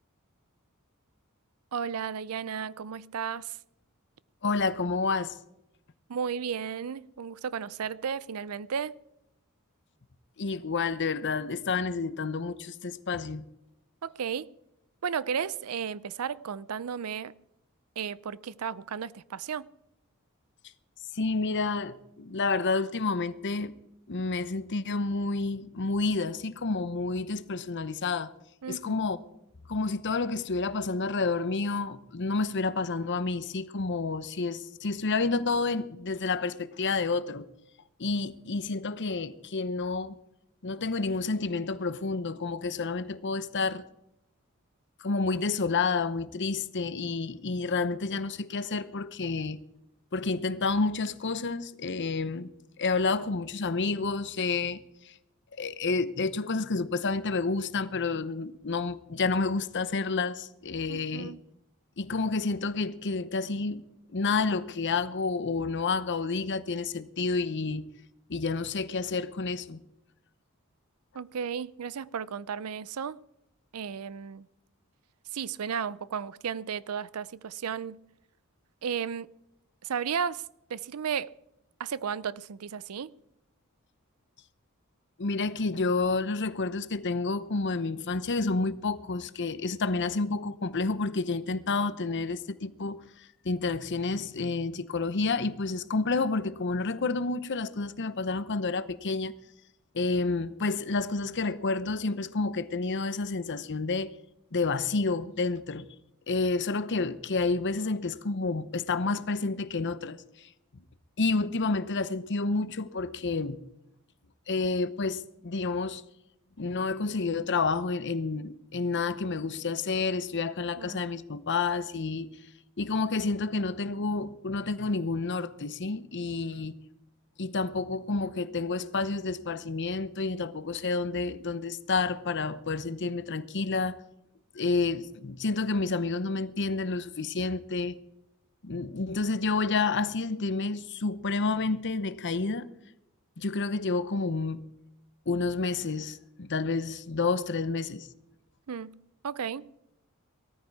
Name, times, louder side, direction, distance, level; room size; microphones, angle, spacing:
voice 1, 1.7-3.6 6.1-9.0 14.0-14.5 15.0-17.3 18.0-19.7 28.6-29.0 60.9-61.4 71.1-73.2 73.7-74.5 75.3-78.0 78.8-79.3 79.8-80.4 80.7-81.4 81.8-83.1 120.8-121.0 148.7-149.7, right 7 dB, 85° right, 0.5 m, -34 dB
voice 2, 4.4-5.4 10.4-13.4 21.1-23.8 24.1-28.3 28.7-29.2 29.7-37.5 38.0-40.2 40.6-43.8 45.0-49.6 50.1-52.5 52.8-55.1 55.6-61.3 62.0-63.8 64.1-67.8 68.3-69.8 85.2-99.3 99.9-104.1 104.5-105.9 106.3-110.5 111.2-113.6 114.5-116.0 116.6-122.3 122.8-126.8 127.4-134.0 134.5-138.0 138.6-142.7 143.4-144.6 145.3-148.1, left 3 dB, 55° left, 0.9 m, -29 dB
18.0 x 14.0 x 4.7 m
head